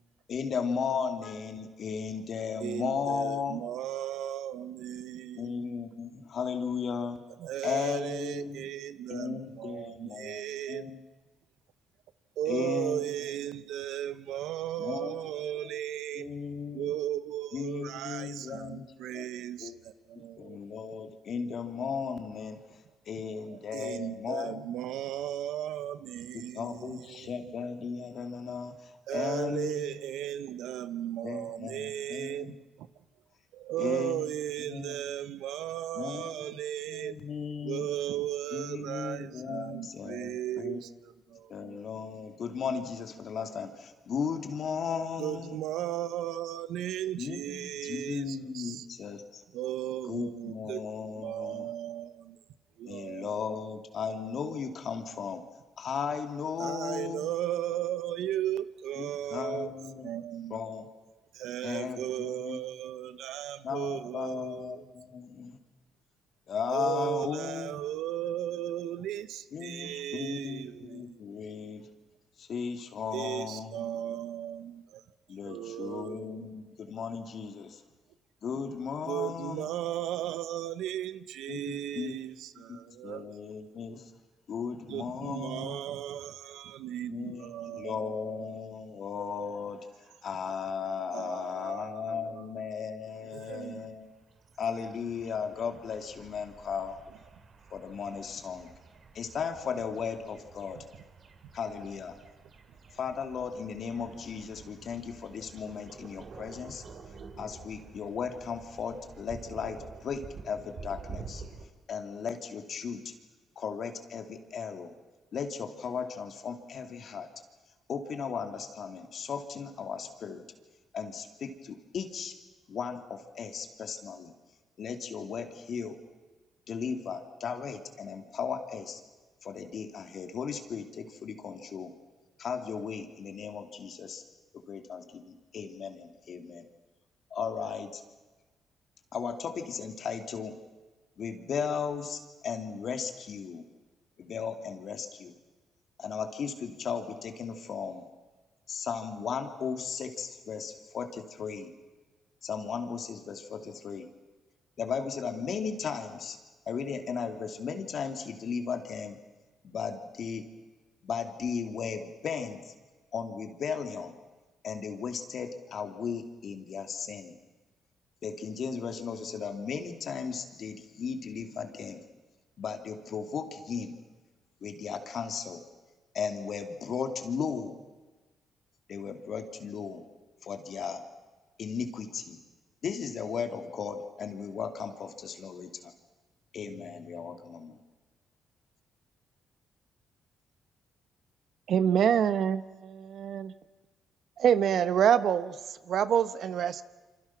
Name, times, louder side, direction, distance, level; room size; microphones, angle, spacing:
voice 1, 0.3-3.6 5.4-7.2 7.6-8.7 9.1-11.0 12.5-13.0 14.8-15.2 15.6-15.8 16.1-17.0 17.5-18.8 19.1-19.3 19.6-19.8 20.2-22.8 23.1-24.7 26.3-29.8 31.2-32.6 33.8-34.3 34.7-35.0 36.0-36.6 36.9-37.9 38.5-40.8 41.5-45.6 47.2-49.4 50.1-51.7 52.8-55.4 55.8-57.3 59.0-60.1 60.5-60.9 61.6-62.6 63.6-65.6 66.5-67.8 69.5-71.9 72.4-73.9 75.3-77.8 78.4-79.7 81.5-82.2 82.7-84.1 84.5-85.8 87.1-94.1 94.6-97.0 97.7-98.7 99.1-100.8 101.5-102.2 102.9-106.8 107.4-111.4 111.9-113.1 113.6-114.9 115.3-117.3 117.9-120.4 120.9-122.3 122.7-124.3 124.8-126.0 126.7-129.0 129.4-131.9 132.4-134.2 134.7-136.7 137.3-138.0 139.1-140.6 141.2-143.7 144.2-145.3 146.0-148.1 148.7-151.7 152.4-154.1 154.8-156.4 156.7-159.2 159.6-160.5 161.0-162.7 163.1-164.2 164.6-167.4 168.2-172.0 172.6-173.9 174.6-175.7 176.1-177.8 178.9-180.0 180.4-181.0 181.6-182.4 182.8-185.9 186.5-187.8, left 6 dB, 60° left, 2.7 m, -36 dB
voice 2, 2.4-5.5 7.4-10.8 12.4-16.3 16.7-20.9 23.5-27.5 29.1-32.5 32.8-32.9 33.5-37.2 37.6-40.9 41.3-41.8 45.2-48.8 49.5-50.8 51.2-52.4 52.8-53.4 56.6-59.7 60.0-60.6 61.3-64.9 66.7-71.2 73.1-75.0 75.4-76.5 79.0-83.4 84.9-88.6 91.1-92.5 93.3-93.9 102.2-102.3, right 12 dB, 85° right, 1.0 m, -36 dB
sound 1, 93.9-111.7, right 5 dB, 50° right, 3.1 m, -49 dB
voice 3, 191.7-193.5 194.4-196.8, right 8 dB, 65° right, 1.0 m, -25 dB
28.0 x 26.0 x 6.0 m
cardioid pair, 90°, 0 cm